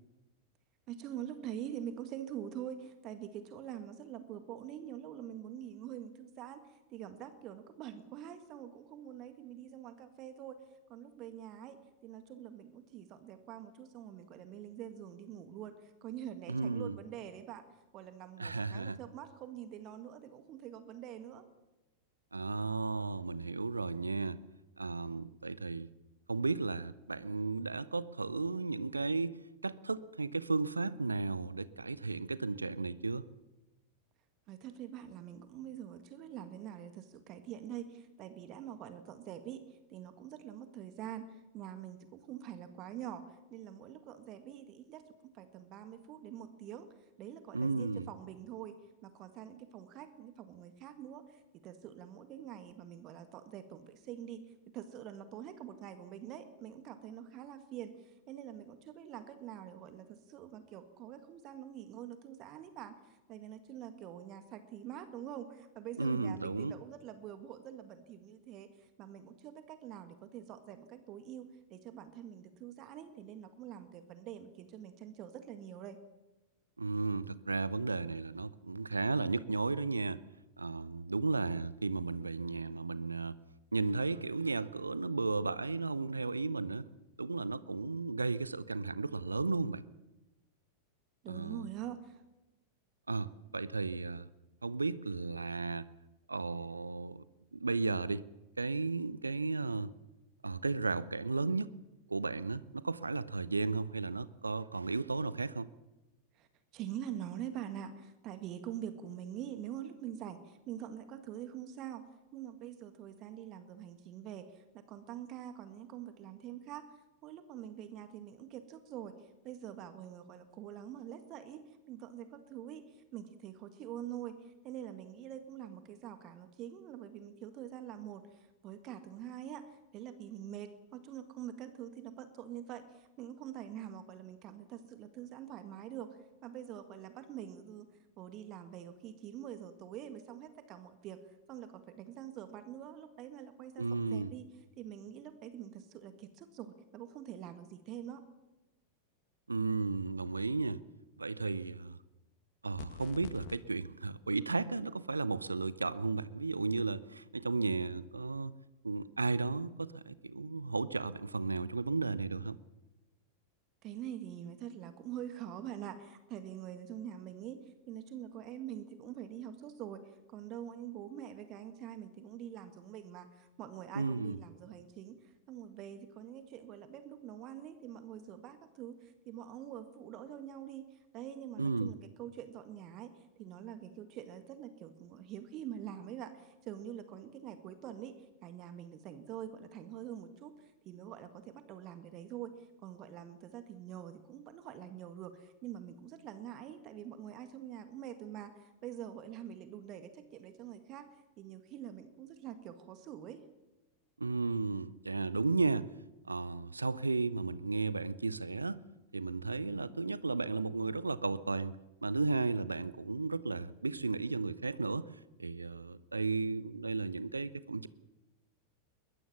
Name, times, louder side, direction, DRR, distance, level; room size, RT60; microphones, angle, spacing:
voice 1, 0.9-10.6 10.9-17.6 17.9-21.5 34.5-46.9 47.2-48.8 49.0-54.4 54.7-76.0 91.2-92.2 106.3-106.5 106.7-112.0 112.3-116.9 117.2-137.9 138.2-144.5 144.8-148.2 163.8-201.1 201.4-203.4, right 10 dB, 35° right, 9 dB, 1.8 m, -45 dB
voice 2, 16.5-17.0 18.4-19.0 22.3-24.4 24.8-25.9 26.3-29.4 29.6-33.2 47.5-48.1 66.0-66.7 76.8-80.2 80.6-83.4 83.7-86.9 87.2-89.8 91.3-91.7 93.1-94.3 94.6-95.9 96.3-97.2 97.5-98.3 98.6-99.9 100.4-101.7 102.1-105.7 143.8-144.3 149.5-150.8 151.2-152.0 152.6-158.5 158.8-162.6 173.9-174.4 181.6-181.9 204.2-205.9 206.3-208.8 209.1-211.8 212.0-215.1 215.4-217.9, right 3 dB, 80° right, 18 dB, 0.7 m, -34 dB
sound 1, 152.8-153.6, left 11 dB, 50° left, 1.4 m, -46 dB
22.0 x 20.5 x 7.2 m, 1.1 s
figure-of-eight pair, 90°, 0 cm